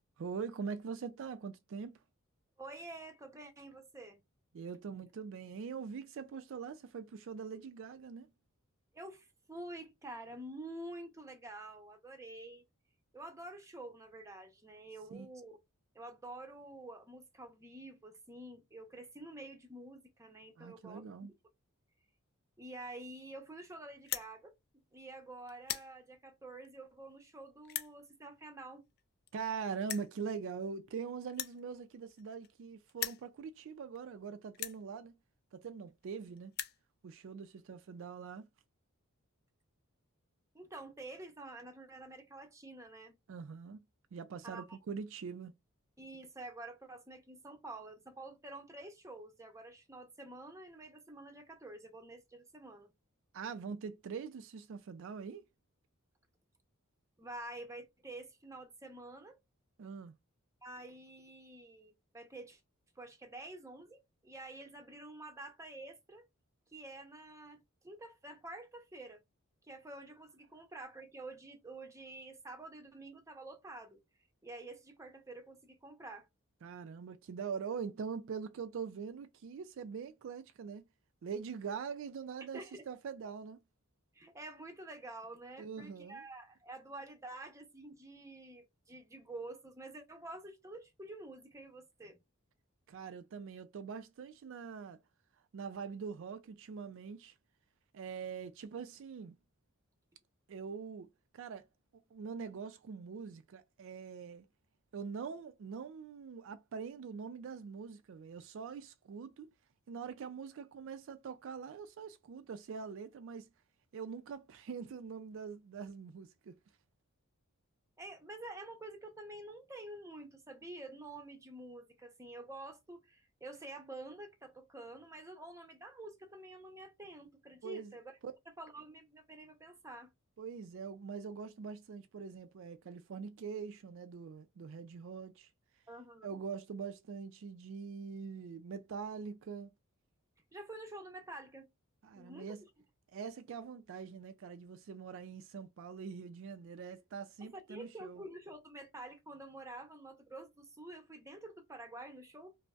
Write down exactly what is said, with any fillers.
Oi, como é que você tá? Quanto tempo? Oiê, tô bem, e você? Eu tô muito bem, hein? Eu vi que você postou lá, você foi pro show da Lady Gaga, né? Eu fui, cara, muito legal, adorei. Eu adoro show, na verdade, né? Sim. Eu, eu adoro música ao vivo, assim. Eu cresci no meio de música, né? Então Ah, eu que gosto. legal. E aí eu fui no show da Lady Gaga e agora, dia quatorze, eu vou no show do Sistema Fedal. Caramba, que legal. Eu tenho uns amigos meus aqui da cidade que foram pra Curitiba agora. Agora tá tendo lá, né? Tá tendo, não, teve, né? O show do System of a Down lá. Então, teve na, na turnê da América Latina, né? Aham. Já passaram por Curitiba. Isso, aí agora o próximo é aqui em São Paulo. Em São Paulo terão três shows, e agora é final de semana e no meio da semana, dia quatorze. Eu vou nesse dia da semana. Ah, vão ter três do System of a Down aí? Vai, vai ter esse final de semana, Ah, aí vai ter, tipo, acho que é dez, onze, e aí eles abriram uma data extra, que é na quinta, na quarta-feira, que é, foi onde eu consegui comprar, porque o de, o de sábado e domingo tava lotado. E aí esse de quarta-feira eu consegui comprar. caramba, que da hora. Ô, então, pelo que eu tô vendo aqui, você é bem eclética, né? Lady Gaga e do nada System of a Down, né? É muito legal, né? Porque Uhum. é a dualidade, assim, de, de, de gostos. Mas eu gosto de todo tipo de música, e você? Cara, eu também. Eu tô bastante na, na vibe do rock ultimamente. É, tipo assim, eu. Cara, o o meu negócio com música é. Eu não, não aprendo o nome das músicas, velho. Eu só escuto. E na hora que a música começa a tocar lá, eu só escuto. Eu sei a letra, mas eu nunca aprendo o nome das, das músicas. É, mas é é uma coisa que eu também não tenho muito, sabia? Nome de música, assim. Eu gosto, eu sei a banda que tá tocando, mas o, o nome da música também eu não me atento, Pois, acredita? Agora que po- você falou, eu me, me apenei pra pensar. pois é, mas eu gosto bastante, por exemplo, é Californication, né, do, do Red Hot. Eu Aham. gosto bastante de Metallica. Já fui no show do Metallica. Caramba, e Muito essa, essa que é a vantagem, né, cara, de você morar em São Paulo e Rio de Janeiro, é estar Você sempre tendo sabia que eu show. fui no show do Metallica quando eu morava no Mato Grosso do Sul? Eu fui dentro do Paraguai no show?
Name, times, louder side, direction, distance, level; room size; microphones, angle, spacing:
voice 1, 0.2-2.0 4.5-8.3 15.1-15.3 20.6-21.3 29.3-35.1 35.5-36.5 37.0-38.5 43.3-43.8 44.1-45.5 53.3-55.4 59.8-60.1 76.6-80.8 81.2-83.6 85.6-86.2 92.9-95.0 95.5-97.3 97.9-99.4 100.5-101.7 102.1-104.5 104.9-109.5 109.9-113.5 113.9-116.6 127.6-128.0 128.2-128.3 130.4-135.5 136.2-139.7 142.0-142.6 143.1-148.2, right 6 dB, 60° right, 0.4 m, -43 dB
voice 2, 2.6-4.2 8.9-12.6 13.1-15.5 15.9-21.0 22.6-24.5 24.9-28.8 40.5-43.2 44.4-44.8 46.0-52.9 57.2-59.4 60.6-62.6 63.0-66.2 66.7-69.2 69.7-74.0 74.4-76.3 82.5-82.8 84.1-92.2 118.0-128.1 128.6-130.1 135.9-136.4 140.5-141.7 142.1-142.6 147.4-152.6, right 2 dB, 15° right, 0.6 m, -49 dB
sound 1, 24.0-24.3 25.0-25.2 25.5-25.9 26.6-26.7 27.6-27.9 29.0-29.1 29.3-29.4 29.9-30.1 31.3-32.6 32.9-33.2 33.9-34.0 34.5-34.8 35.7-35.8 36.0-36.1 36.4-36.8, left 12 dB, 45° left, 0.4 m, -40 dB
5.0 x 2.0 x 2.3 m
head